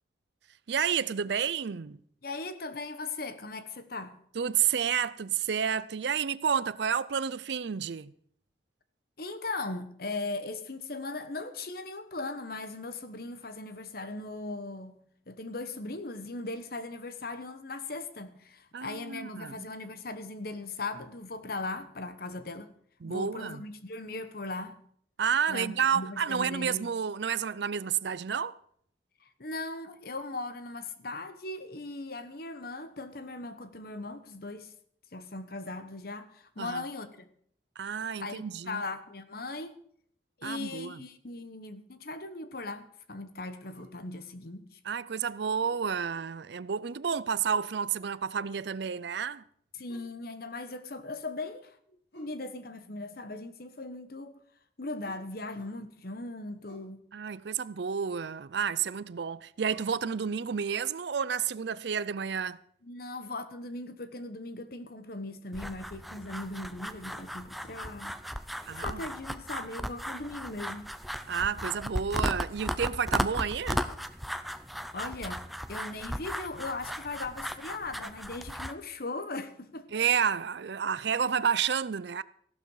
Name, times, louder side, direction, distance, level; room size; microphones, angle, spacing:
voice 1, 0.7-2.0 4.4-8.1 18.7-19.7 23.0-23.6 25.2-28.6 36.6-36.8 37.8-38.8 40.4-41.0 44.9-49.4 57.1-62.6 68.7-69.0 71.3-73.8 79.9-82.2, right 7 dB, 65° right, 0.5 m, -30 dB
voice 2, 2.2-4.2 9.2-22.7 23.1-24.8 25.5-26.9 29.2-34.7 35.1-37.3 38.2-39.8 40.4-44.8 49.7-51.8 52.1-54.4 54.8-57.0 62.8-68.2 68.8-70.9 74.9-75.4 75.7-79.9, left 2 dB, 50° left, 1.1 m, -39 dB
sound 1, 43.7-44.0 45.6-46.3 47.4-47.8 49.9-50.1 52.1-52.4 55.0-55.8 56.6-56.9 58.8-59.0 59.7-59.9 60.6-60.8, left 1 dB, 70° left, 4.8 m, -54 dB
sound 2, 65.5-78.7, equal, ahead, 0.5 m, -36 dB
15.0 x 12.0 x 4.8 m
head